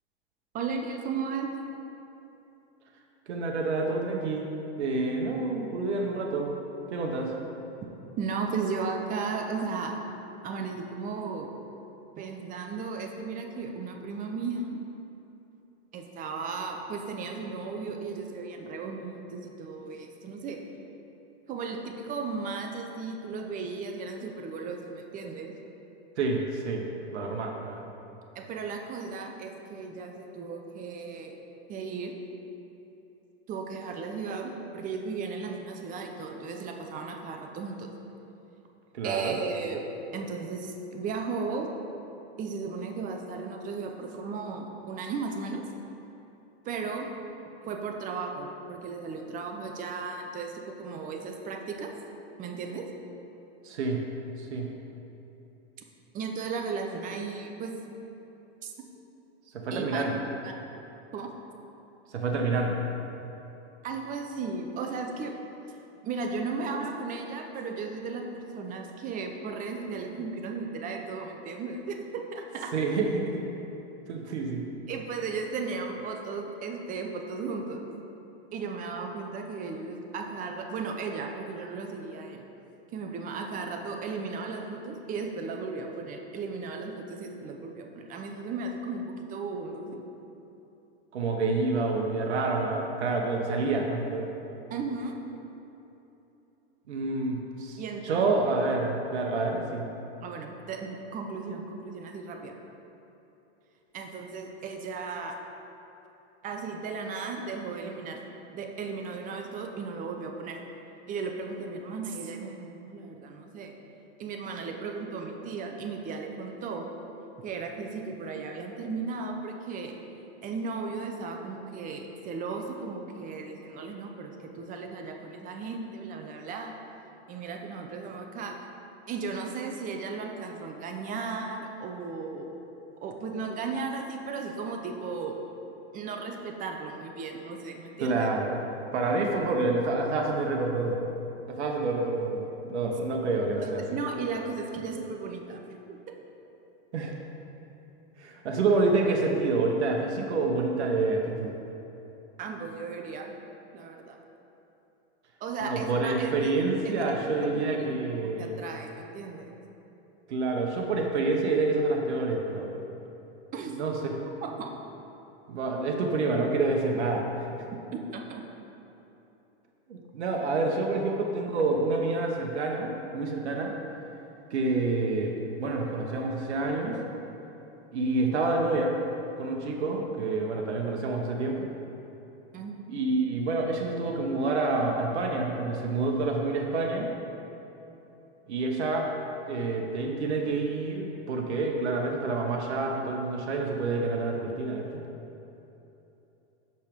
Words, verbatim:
Hola Ariel, ¿cómo vas? ¿Qué onda, Cata? ¿Todo tranqui? Eh, no, boludeando un rato. ¿Qué contás? No, pues yo acá, o sea, amanecí como pensando, es que mira que una prima mía estaba, pues tenía su novio y ellos se veían re bonitos y todo esto, no sé, como el típico match así, tú los veías y eran súper golosos, ¿me entiendes? Sí, sí, lo normal, ¿verdad? Eh, Pero la cosa es que ella se tuvo que, que ir, tuvo que dejar la ciudad, porque ellos vivían en la misma ciudad y todo, entonces se la pasaban a cada rato juntos. Claro. Eh, entonces viajó y se supone que va a estar en otra ciudad por como un año más o menos, pero fue por trabajo, porque le salió un trabajo allá, entonces tipo como esas prácticas, ¿me entiendes? Sí, sí. Y entonces la relación ahí, pues, Se fue iba, terminando. ¿cómo? Se fue terminando. Algo así, o sea, es que, mira, yo no me hablo con ella, pero yo soy de las personas que por redes sociales como que no se entera de todo, ¿me entiendes? Sí. Sí, sí. Y pues ellos tenían fotos, este, fotos juntos. Y yo me daba cuenta que ellos a cada rato, bueno, ella, porque yo no lo seguía a él, que mi prima a cada rato eliminaba las fotos y después las volvía a poner, eliminaba las fotos y después las volvía a poner. A mí eso se me hace como un poquito bobo, no sé. Como que iba, volvía raro, claro, salía, ¿no? Pero, Ujú. mm, Y entonces, yo, a ver, claro, a ver, sí. ah, bueno, te- conclusión, conclusión así rápida. Entonces ella, así de la nada, dejó de eliminar, de, eliminó de una vez todo y no lo volvió a poner. Y yo le pregunté a mi hermana y ella dijo como, no, la verdad no sé. Y mi hermana le preguntó a mi tía y mi tía le contó que era que sí, que por allá habían terminado porque el novio estaba como que celoso, como que diciéndole, no, pero es que tú sales allá con esa gente, bla, bla, bla. Y mira que nosotros estamos acá. Y yo no sé si ella lo alcanzó a engañar o, o pues no engañar así, pero sí como tipo no respetarlo muy bien, no sé, ¿me entiendes? Claro. Para mí fue porque la estaba, la estaba haciendo ir por todo. La estaba haciendo ir por todo. No, no creo que no sea así. No, y la cosa es que ella es súper bonita. ¿La súper bonita en qué sentido? ¿Bonita de físico o bonita de actitud? Ambos yo diría, la verdad. O sea, No, es por una, es de esas, es de experiencia las yo pocas diría mujeres que como que que... atrae, ¿me entiendes? Claro, yo por experiencia diría que son de las peores, pero no sé. Va, es tu prima, no quiero decir nada. No, a ver, yo por ejemplo tengo una amiga cercana, muy cercana, que, bueno, nos conocíamos hace años y estaba de novia con un chico que, bueno, también conocíamos hace tiempo. Ujú. Y bueno, ella se tuvo que mudar a, a España, porque se mudó toda la familia a España y ella eh, te- tiene que ir porque claramente está la mamá allá, está todo el mundo allá y no se puede quedar en Argentina, ¿viste?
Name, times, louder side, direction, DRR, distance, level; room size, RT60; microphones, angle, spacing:
voice 1, 0.5-1.5 8.2-10.0 10.4-11.5 12.2-14.8 15.9-20.6 21.5-25.5 28.3-31.4 31.7-32.1 33.5-37.9 39.0-39.8 40.1-41.7 42.4-45.6 46.6-47.1 47.6-51.9 52.4-52.9 56.1-57.7 58.6-58.7 59.7-60.0 60.4-60.5 61.1-61.3 63.8-65.3 66.0-72.7 74.9-77.9 78.5-82.5 82.9-90.1 94.7-95.1 97.8-98.5 100.2-102.6 103.9-105.3 106.4-108.2 108.5-110.6 111.1-113.8 114.2-116.9 117.4-119.9 120.4-126.8 127.3-128.5 129.1-132.5 133.0-135.4 135.9-138.3 142.8-142.9 143.5-146.2 152.4-153.3 153.7-154.2 155.4-157.9 158.2-159.6 163.5-163.8 164.4-164.7 167.9-168.4 170.9-171.0 182.5-182.8, right 4 dB, 25° right, 3 dB, 0.6 m, -35 dB
voice 2, 3.3-4.4 4.8-6.5 6.9-7.3 26.2-26.8 27.1-27.8 38.9-39.4 53.6-54.0 54.4-54.7 59.5-60.2 62.1-62.8 72.7-73.4 74.1-74.7 91.1-94.3 96.9-97.8 98.0-99.9 138.0-141.0 141.5-143.8 146.9-147.1 148.2-151.5 155.6-158.6 160.3-162.7 163.8-164.2 165.5-167.5 169.9-173.7 174.5-175.3 175.6-177.0 177.9-178.9 179.4-181.7 182.9-187.1 188.5-189.1 189.5-194.9, right 3 dB, 90° right, 1 dB, 0.9 m, -28 dB
6.0 x 5.4 x 5.1 m, 3.0 s
hypercardioid pair, 130°, 33 cm